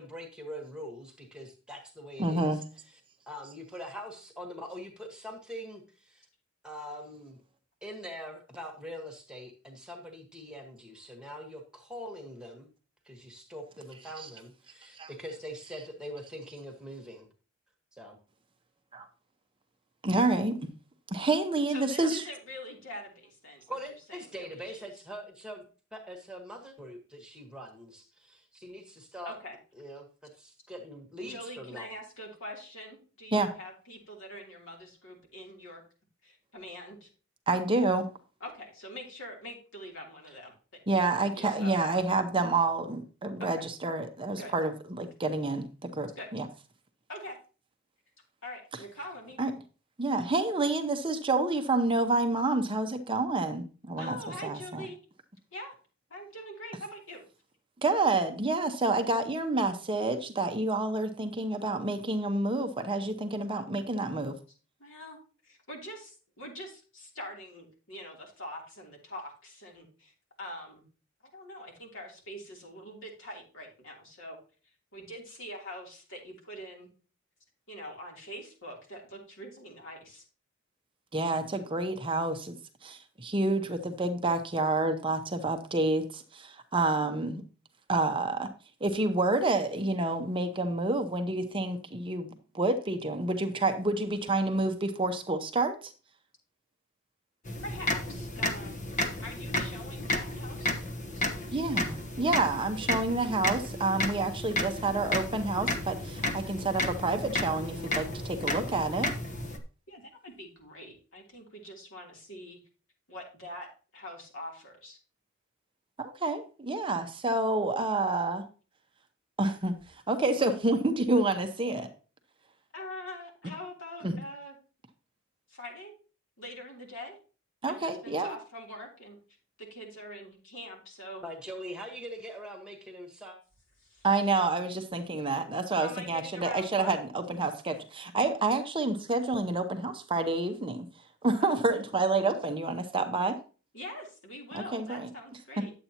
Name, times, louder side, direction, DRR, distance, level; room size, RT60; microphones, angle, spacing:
voice 1, 0.0-2.6 2.9-3.0 3.3-6.3 6.6-7.4 7.8-12.7 13.0-17.3 17.9-18.2 23.7-29.4 29.7-31.9 131.2-133.4, equal, 5° right, 1 dB, 1.4 m, -43 dB
voice 2, 2.2-2.6 14.2-14.3 15.0-15.1 18.9-19.1 20.0-20.7 21.1-22.2 33.3-33.5 37.5-38.1 40.9-46.5 49.4-49.5 50.0-54.2 54.4-54.9 57.8-64.4 81.1-82.6 82.8-87.4 87.9-88.5 88.8-92.3 92.5-95.9 101.5-109.1 116.0-118.4 119.4-119.8 120.1-121.9 124.0-124.2 127.6-128.3 134.0-140.9 141.2-143.4 144.5-145.1 145.6-145.7, right 2 dB, 25° right, 6 dB, 0.8 m, -28 dB
voice 3, 21.7-23.7 24.1-24.9 29.2-29.6 31.2-35.8 36.2-37.1 38.4-40.5 41.3-41.9 43.4-43.6 44.4-44.5 46.1-46.3 47.1-47.4 48.4-49.4 54.0-55.0 55.5-55.7 56.1-57.2 64.8-70.8 71.3-74.4 74.9-76.9 77.7-80.2 97.6-98.9 99.2-100.8 101.1-101.5 109.9-112.6 113.1-113.7 113.9-115.0 122.7-124.6 125.5-125.9 126.4-127.2 127.7-129.2 129.6-131.2 133.8-134.1 135.8-137.0 141.4-141.6 143.7-145.7, left 1 dB, 70° left, 0 dB, 3.1 m, -44 dB
clock tick, 97.5-109.6, left 1 dB, 40° left, 1.0 m, -33 dB
10.0 x 8.1 x 2.9 m, 0.36 s
head